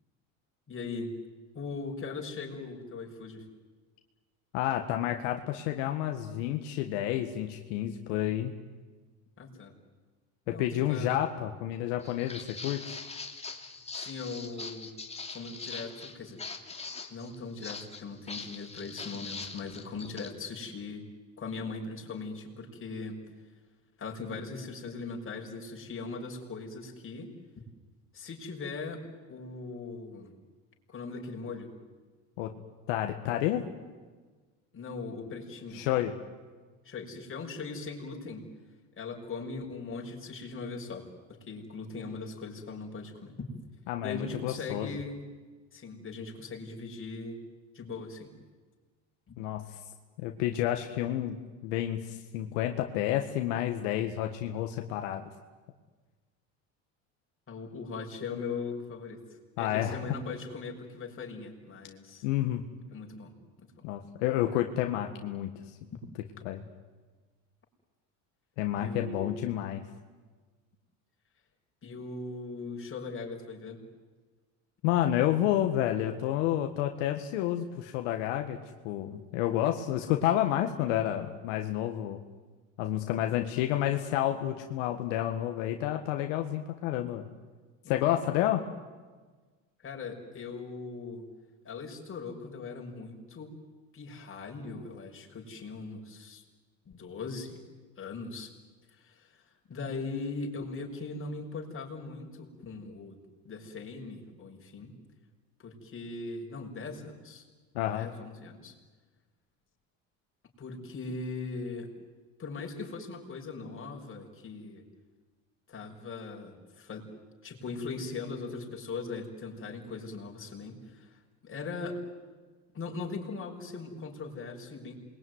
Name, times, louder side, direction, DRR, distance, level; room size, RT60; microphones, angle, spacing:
voice 1, 0.7-1.1 1.5-3.5 9.4-9.7 10.5-11.1 13.9-14.9 15.3-16.4 17.1-21.0 21.4-23.2 24.0-27.3 27.6-27.7 28.1-29.0 29.3-30.3 30.9-31.7 34.7-35.8 36.8-38.5 39.0-41.1 41.5-43.3 44.0-45.2 45.7-47.4 47.7-48.3 49.3-49.4 57.5-59.2 59.6-62.3 62.9-63.3 63.6-63.7 65.9-66.0 68.7-69.4 71.8-73.8 87.8-88.1 89.8-91.2 91.6-93.5 93.9-96.4 96.8-97.7 98.0-98.5 98.9-99.4 99.7-103.2 103.4-104.9 105.6-107.5 107.9-108.7 110.6-111.9 112.4-114.8 115.7-117.1 117.4-122.0 122.7-124.9, left 4 dB, 35° left, 1 dB, 6.3 m, -40 dB
voice 2, 4.5-8.5 10.5-13.0 32.4-32.5 32.9-33.6 35.7-36.1 43.9-44.9 49.4-49.7 50.2-51.4 51.6-55.3 59.6-60.0 62.2-62.6 63.8-65.5 66.4-66.6 68.6-69.8 74.8-78.6 78.8-82.2 82.8-87.3 87.9-88.6 107.8-108.1, left 12 dB, 80° left, 5 dB, 1.8 m, -30 dB
Walk footsteps, 12.0-20.3, left 4 dB, 15° left, 2.8 m, -42 dB
27.5 x 22.0 x 9.6 m, 1.4 s
supercardioid pair, 95°, 37 cm